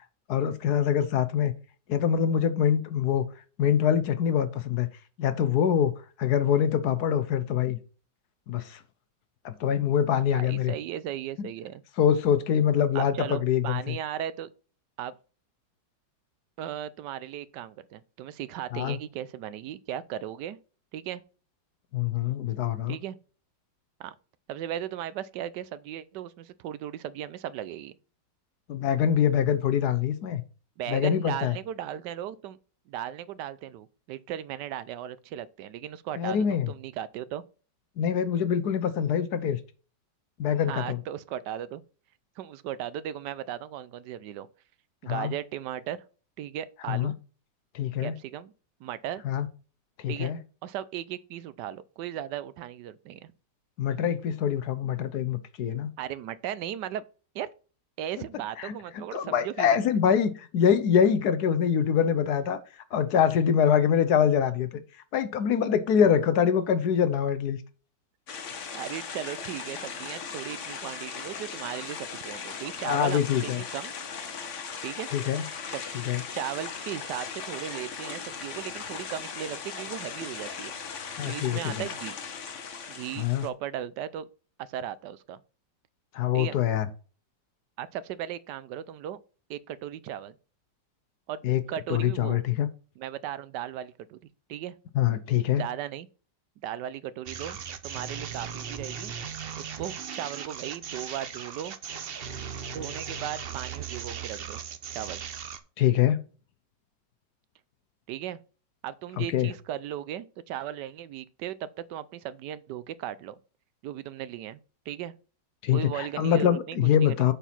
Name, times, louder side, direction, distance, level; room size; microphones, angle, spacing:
voice 1, 0.3-1.5 1.9-3.2 3.6-4.9 5.2-5.9 6.2-7.8 8.5-8.8 9.4-10.7 11.4-11.5 12.0-13.9 18.7-19.0 21.9-23.0 28.7-30.4 30.9-31.5 36.2-36.7 38.0-39.6 40.4-41.0 45.1-45.3 46.9-47.1 47.7-48.2 49.2-49.5 50.0-50.4 53.8-55.9 58.6-62.6 62.9-64.7 65.1-67.6 72.8-73.6 75.1-75.4 76.1-76.2 81.2-81.9 83.2-83.5 86.1-86.9 91.4-91.6 91.9-92.7 94.9-95.6 105.8-106.2 109.2-109.5 115.6-117.3, left 8 dB, 70° left, 1.2 m, -24 dB
voice 2, 10.3-11.8 12.9-14.5 15.0-15.1 16.6-20.6 20.9-21.2 22.9-23.2 24.0-24.1 24.5-27.9 30.8-32.6 32.9-37.4 40.7-41.8 42.4-44.5 45.0-46.0 46.4-47.2 48.0-48.5 48.8-49.2 50.1-50.3 50.6-53.3 56.0-57.0 57.3-57.5 58.0-59.8 68.7-73.9 74.8-75.1 75.7-75.8 76.3-80.7 81.3-82.1 82.9-84.3 84.6-85.4 86.3-86.6 87.8-89.2 89.5-90.4 91.3-91.4 91.7-92.4 93.0-94.2 94.5-94.8 95.5-96.1 96.6-97.6 97.8-99.1 99.6-101.8 102.6-104.6 104.9-105.2 108.1-108.4 108.8-113.4 113.8-114.6 114.9-115.1 115.7-117.3, right 11 dB, 75° right, 1.2 m, -36 dB
sound 1, 68.3-83.5, left 6 dB, 50° left, 1.1 m, -38 dB
sound 2, 97.3-105.6, right 7 dB, 55° right, 0.6 m, -38 dB
6.9 x 4.5 x 5.7 m
omnidirectional pair, 1.9 m